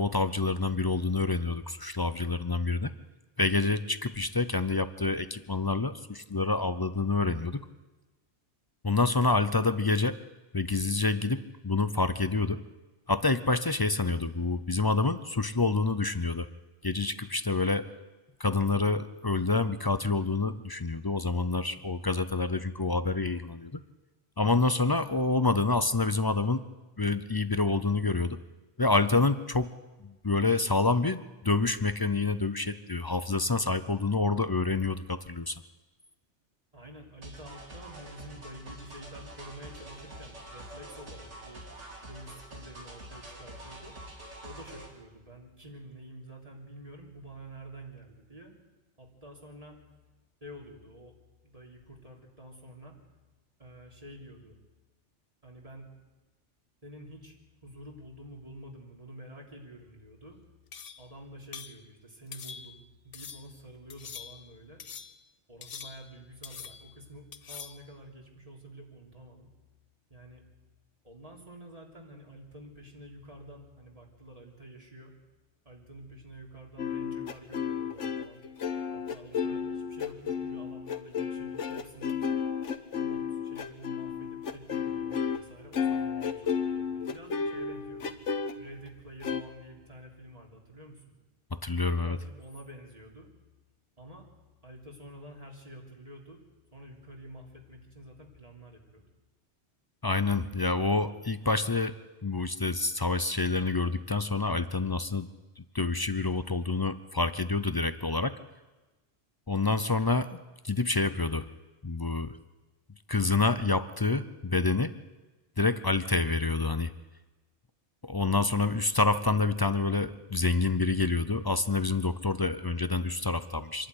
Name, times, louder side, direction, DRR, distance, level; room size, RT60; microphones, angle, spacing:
voice 1, 0.0-2.9 3.4-7.6 8.8-10.2 10.5-12.6 13.1-16.5 16.8-17.9 18.4-23.8 24.4-26.6 27.0-28.4 28.8-29.7 30.0-35.6 91.5-92.2 100.0-101.9 102.2-105.3 105.6-108.4 109.5-110.4 110.6-111.5 111.8-112.3 113.1-115.0 115.6-116.9 118.0-123.9, left 3 dB, 25° left, 13 dB, 0.5 m, -27 dB
voice 2, 36.7-41.6 42.0-44.0 44.4-48.5 49.0-49.8 50.4-51.1 51.4-53.0 53.6-54.6 55.4-55.9 56.8-60.4 61.0-64.8 65.5-69.5 70.1-70.4 71.0-75.1 75.7-78.4 78.9-82.2 82.9-88.2 88.6-91.1 91.8-93.3 94.0-94.2 94.6-96.4 96.7-99.1, right 1 dB, 30° right, 0 dB, 3.4 m, -48 dB
sound 1, 37.2-44.9, right 1 dB, 90° right, 3.3 m, -46 dB
sound 2, 60.7-61.1 61.5-61.8 62.3-62.8 63.1-63.5 63.9-64.5 64.8-65.2 65.6-66.2 66.4-67.0 67.3-67.9, left 7 dB, 55° left, 1.0 m, -44 dB
sound 3, 76.8-85.4 85.7-88.5 89.2-89.4, left 7 dB, 85° left, 1.5 m, -32 dB
26.0 x 12.0 x 9.8 m, 1.2 s
omnidirectional pair, 1.2 m